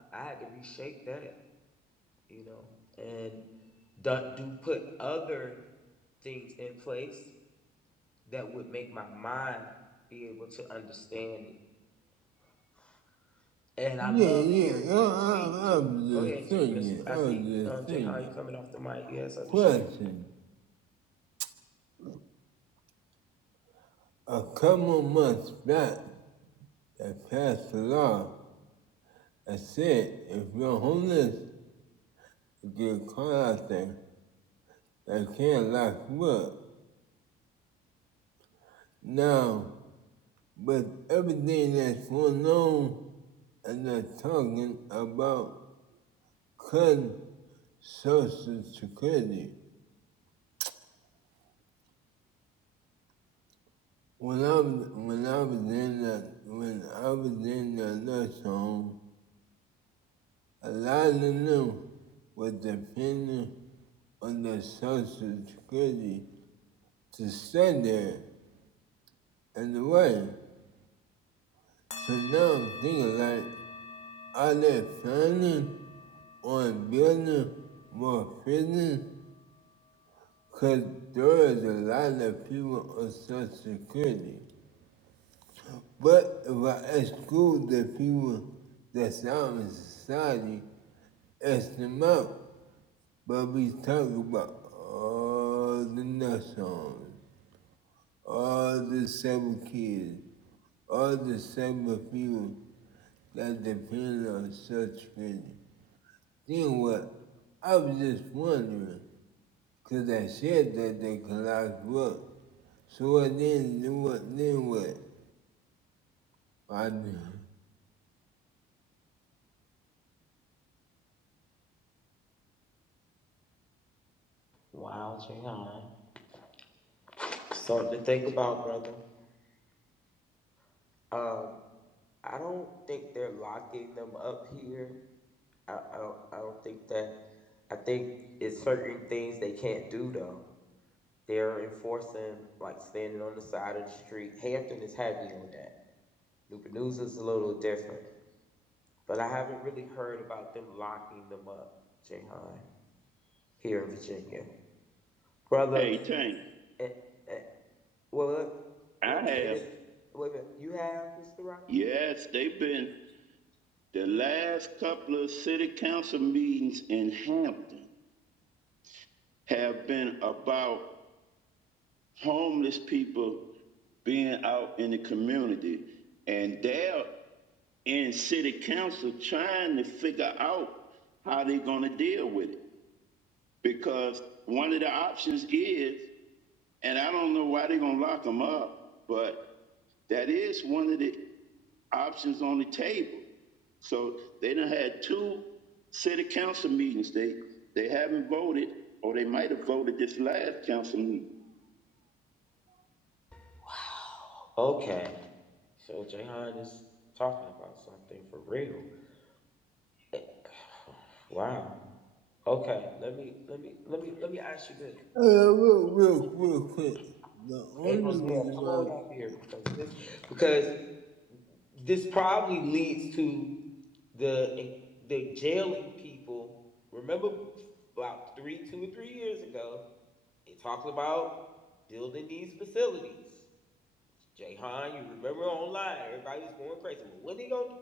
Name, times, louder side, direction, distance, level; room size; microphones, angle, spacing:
voice 1, 0.1-1.3 2.3-2.6 3.0-3.4 4.0-5.6 6.2-7.2 8.3-9.7 10.1-11.5 12.8-12.9 13.8-14.9 15.3-15.8 16.1-19.8 124.7-125.9 126.3-126.5 127.2-129.0 131.1-131.5 132.2-135.0 135.7-137.1 137.7-138.0 138.4-140.4 141.3-145.7 146.5-148.0 149.1-151.7 152.1-152.6 153.6-154.5 155.5-155.9 156.8-156.9 157.3-157.4 158.1-158.5 159.1-159.6 160.1-161.6 203.3-205.2 205.8-206.8 207.2-208.8 210.1-211.8 212.5-215.0 217.8-220.7 221.3-221.4 221.7-223.5 224.1-224.7 225.0-226.5 226.9-227.4 228.0-229.8 230.5-231.3 231.9-233.2 234.4-237.7, left 1 dB, 5° left, 4.0 m, -35 dB
voice 2, 14.0-18.3 19.5-20.2 22.0-22.2 24.3-26.0 27.0-28.3 29.5-31.4 32.6-33.9 35.1-36.5 39.0-39.7 40.6-42.9 43.6-45.5 46.6-47.1 47.8-49.5 50.6-50.7 54.2-58.9 60.6-61.8 62.4-63.5 64.2-65.4 65.7-66.2 67.1-68.2 69.5-70.3 72.0-73.5 74.3-75.7 76.4-77.5 77.9-79.0 80.5-84.4 85.6-88.4 88.9-90.6 91.4-92.3 93.3-97.2 98.2-100.2 100.9-102.5 103.3-105.5 106.5-107.0 107.6-109.0 109.9-112.2 112.9-114.9 116.7-117.4 215.1-217.0 217.4-218.9, right 13 dB, 80° right, 1.3 m, -28 dB
sound 1, 71.9-80.8, left 4 dB, 45° left, 5.3 m, -46 dB
voice 3, 155.7-156.4 159.0-159.6 161.7-162.9 163.9-167.9 168.9-169.0 169.5-170.8 172.2-173.4 174.0-175.8 176.3-177.1 177.9-180.7 181.2-182.5 183.6-184.2 184.5-186.0 186.8-188.7 189.1-189.3 190.1-191.1 191.9-193.2 193.8-194.1 194.4-195.4 195.9-197.4 197.7-198.7 199.0-201.2, right 7 dB, 45° right, 1.7 m, -30 dB
26.0 x 24.0 x 5.5 m
cardioid pair, 110°, 17 cm